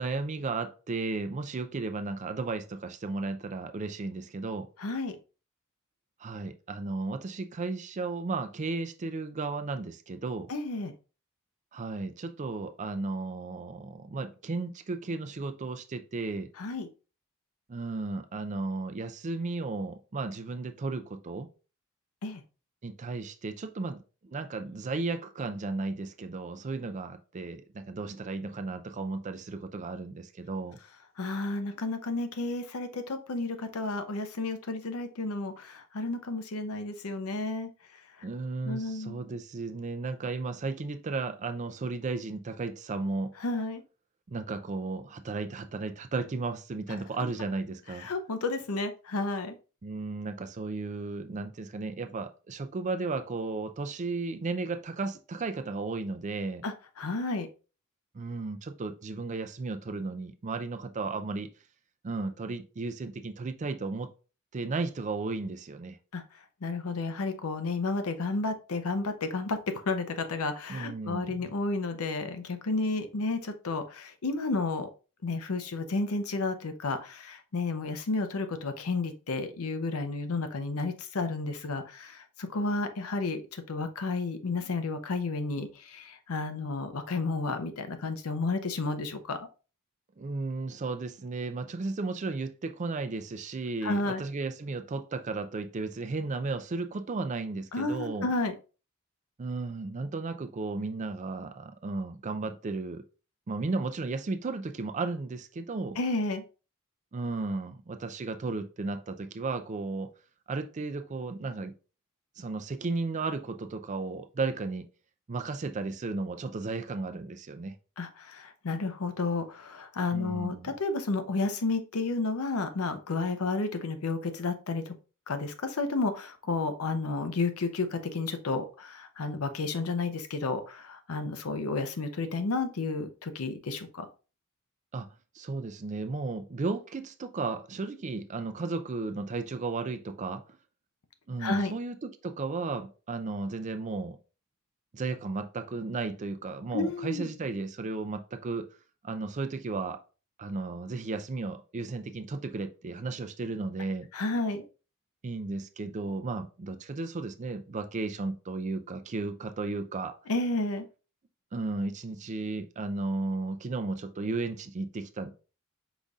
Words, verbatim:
悩みがあって、もしよければなんかアドバイスとかしてもらえたら嬉しいんですけど。はい。はい。あの、私会社を、まあ、経営してる側なんですけど、ええ。はい、ちょっとあの、まあ、建築系の仕事をしてて、はい。うん、あの、休みを、まあ、自分で取ることええ。に対して、ちょっと、ま、なんか罪悪感じゃないですけど、そういうのがあって、なんかどうしたらいいのかなとか思ったりすることがあるんですけど。ああ、なかなかね、経営されてトップにいる方はお休みを取りづらいっていうのもあるのかもしれないですよね。うーん、うん。そうですね。なんか今最近で言ったら、あの、総理大臣高市さんも、はい。なんかこう、働いて働いて働きますみたいなとこあるじゃないですか。ほんとですね。はい。うーん、なんかそういう、なんていうんですかね、やっぱ職場ではこう、年年齢が高す高い方が多いので、あ、はい。うん、ちょっと自分が休みを取るのに、周りの方はあんまり、うん、取り優先的に取りたいと思ってない人が多いんですよね。あ、なるほど。やはりこうね、今まで頑張って頑張って頑張ってこられた方がう周りにん。多いので、逆にね、ちょっと今のね、風習は全然違うというか、ね、もう休みを取ることは権利っていうぐらいの世の中になりつつあるんですが、そこはやはりちょっと若い皆さんより若い上に、あの、若いもんはみたいな感じで思われてしまうんでしょうか？うーん、そうですね。まあ、直接もちろん言ってこないですし、はい。私が休みを取ったからといって別に変な目をすることはないんですあけあ、ど、はい。うん、なんとなくこうみんなが、うん、頑張ってる、まあ、みんなもちろん休み取る時もあるんですけど、ええ、うん、私が取るってなった時は、こう、ある程度こう、なんか、その責任のあることとかを誰かに任せたりするのもちょっと罪悪感があるんですよね。あ、なるほど。あうの、ん。例えばそのお休みっていうのは、まあ、具合が悪い時の病欠だったりとかですか？それとも、こう、あの、有給休暇的にちょっと、あの、バケーションじゃないですけど、あの、そういうお休みを取りたいなっていう時でしょうか？あ、そうですね。もう病欠とか、正直あの、家族の体調が悪いとか、うん、はい。そういう時とかは、あの、全然もう罪悪感全くないというか、うもう会社ん。自体でそれを全く、あの、そういう時は、あの、ぜひ休みを優先的に取ってくれっていう話をしてるので、はい。いいんですけど、まあ、どっちかというとそうですね、バケーションというか、休暇というか、ええ。うん、いちにち、あの、昨日もちょっと遊園地に行ってきた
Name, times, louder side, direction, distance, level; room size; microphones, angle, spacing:
voice 1, 0.0-4.7 6.2-10.5 11.7-16.5 17.7-21.5 22.8-30.8 38.2-43.3 44.3-48.1 49.8-56.6 58.1-61.5 62.0-64.1 64.5-66.0 70.7-71.5 90.2-98.3 99.4-103.0 103.5-106.0 107.1-110.1 110.5-111.7 112.4-114.9 115.3-117.7 120.1-120.7 134.9-135.1 135.4-140.4 141.3-144.2 144.9-148.7 149.0-150.0 150.4-154.1 155.2-160.2 161.5-165.3, right 3 dB, 35° right, 0.4 m, -34 dB
voice 2, 4.8-5.2 10.5-10.9 16.6-16.9 22.2-22.4 31.2-37.7 38.7-39.2 43.4-43.8 48.0-49.6 56.6-57.5 66.1-66.2 66.6-74.9 75.2-83.4 83.7-89.5 93.8-94.2 97.7-98.5 106.0-106.4 118.0-124.9 125.3-134.1 141.4-141.7 146.7-147.3 154.1-154.6 160.3-160.9, left 3 dB, 80° left, 0.6 m, -31 dB
5.0 x 4.0 x 2.3 m
head